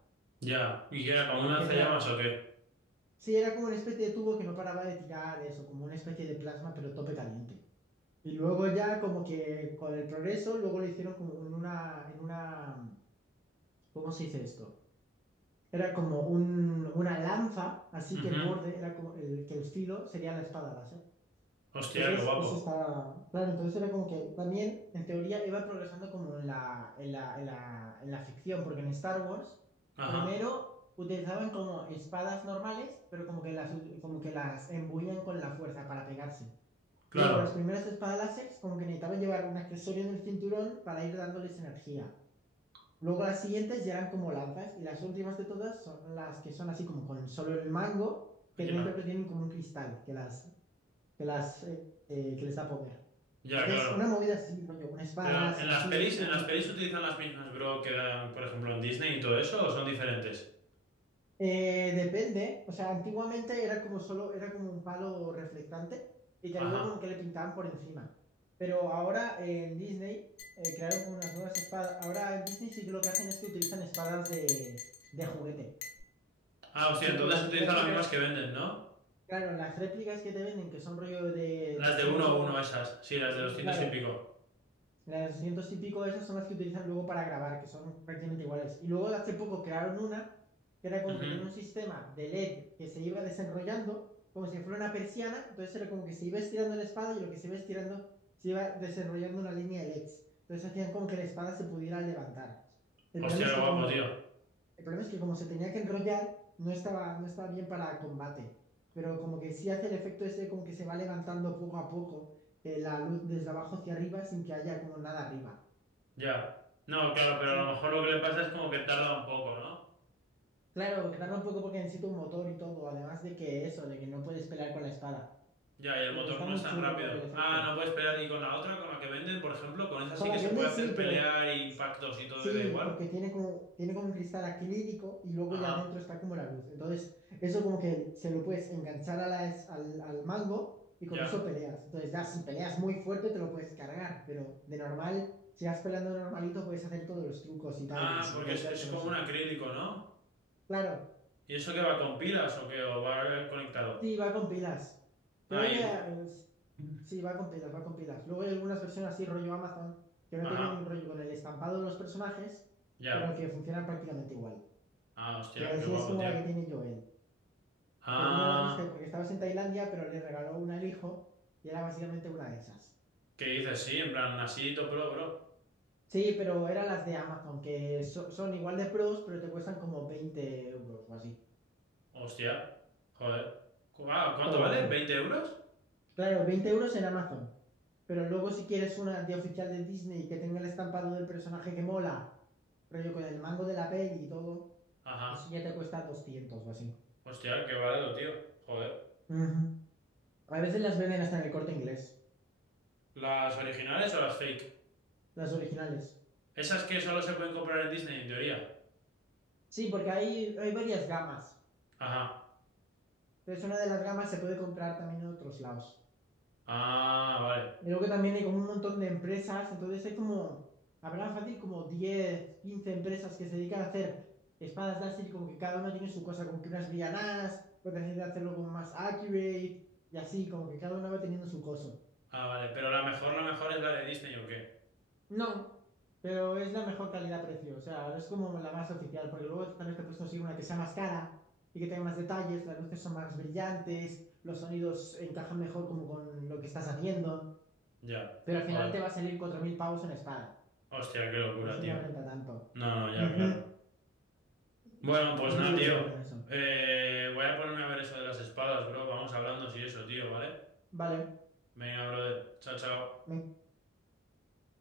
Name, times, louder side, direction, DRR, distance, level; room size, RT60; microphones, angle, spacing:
voice 1, 0.4-2.3 18.1-18.5 21.7-22.5 30.0-30.3 37.1-37.4 48.6-48.8 53.4-53.9 55.2-60.4 66.6-66.9 76.7-78.8 81.8-84.1 91.1-91.4 103.2-104.1 116.2-116.4 116.9-119.7 125.8-132.9 135.5-135.8 141.1-141.3 147.9-150.0 151.5-154.0 155.5-155.9 156.8-157.0 160.4-160.7 163.0-163.2 165.2-166.3 168.0-168.8 173.4-175.3 182.1-182.6 183.2-183.5 184.0-185.5 195.1-195.3 197.3-198.3 198.7-198.9 203.2-204.6 206.6-208.6 212.0-212.3 216.7-217.7 232.3-234.6 248.0-248.3 248.7-248.9 250.9-252.0 252.7-253.5 255.0-256.0 256.5-260.5 261.8-263.1, right 1 dB, 55° right, 0 dB, 0.7 m, -33 dB
voice 2, 1.5-2.0 3.2-7.6 8.2-13.0 13.9-14.7 15.7-20.9 22.0-29.5 30.1-30.6 31.0-36.5 37.1-42.1 43.0-48.1 48.6-50.4 51.2-51.8 52.1-53.0 53.6-56.5 61.4-66.0 66.4-68.1 68.6-70.2 70.6-74.8 75.1-75.7 77.1-78.0 79.3-82.5 83.3-83.9 85.1-90.2 90.8-94.0 94.3-98.0 98.4-100.0 100.5-102.5 103.1-103.9 104.8-106.3 106.6-108.5 109.0-112.2 112.6-115.5 117.5-117.6 120.8-125.2 126.1-127.6 130.2-131.2 132.4-137.0 137.4-140.6 141.0-145.2 145.6-149.0 150.7-151.0 154.0-154.9 155.5-156.4 157.1-159.9 160.3-162.6 163.1-164.6 165.6-167.0 168.2-171.1 171.6-172.9 176.1-181.3 184.5-184.9 186.2-187.5 188.1-192.2 192.9-194.6 195.3-196.9 199.3-199.8 200.5-202.1 205.4-206.1 209.7-211.5 213.5-215.9 217.8-220.6 221.0-224.1 224.6-227.6 227.8-229.7 230.1-231.9 235.3-235.6 236.2-241.2 241.7-244.2 244.4-247.4 248.5-250.5 251.6-252.6 253.2-253.6 254.9-255.0 255.5-256.4 260.9-261.3 263.3-263.4, right 1 dB, 10° right, -3 dB, 0.3 m, -37 dB
Chink clink, 70.4-75.3 75.8-76.0, left 9 dB, 85° left, 0.4 m, -38 dB
2.6 x 2.4 x 2.9 m, 0.65 s
head